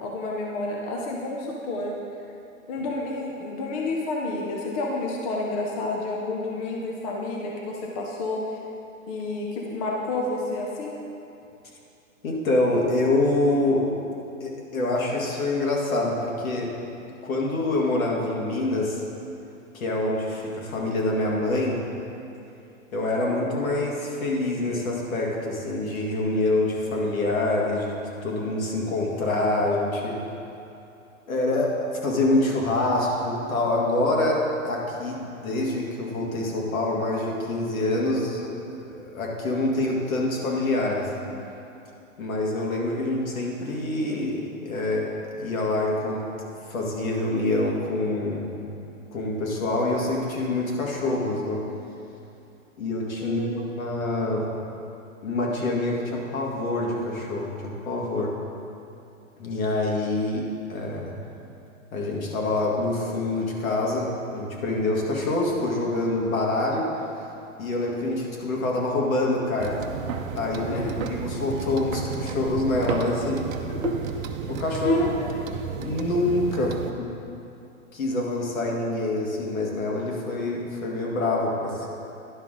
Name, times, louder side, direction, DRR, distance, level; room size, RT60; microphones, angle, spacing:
voice 1, 0.0-2.0 2.7-8.6 9.1-11.0 53.2-53.7 70.7-71.1 73.7-73.9 74.8-75.3, left 2 dB, 25° left, -1 dB, 0.6 m, -29 dB
voice 2, 12.2-13.8 14.4-16.7 17.2-19.0 19.7-21.8 22.9-27.9 28.2-30.2 31.3-41.1 42.2-45.1 45.4-46.2 46.6-48.5 49.1-51.6 52.8-53.4 53.8-54.5 55.2-57.5 57.8-58.3 59.4-60.4 60.7-61.1 61.9-66.9 67.6-69.7 70.4-73.5 74.5-75.0 75.8-77.1 77.9-81.9, left 2 dB, 75° left, -2 dB, 2.0 m, -26 dB
Jail Prison Ambience, 69.6-76.9, right 6 dB, 70° right, 0.8 m, -32 dB
10.5 x 5.8 x 3.8 m, 2.8 s
hypercardioid pair, 150°, 41 cm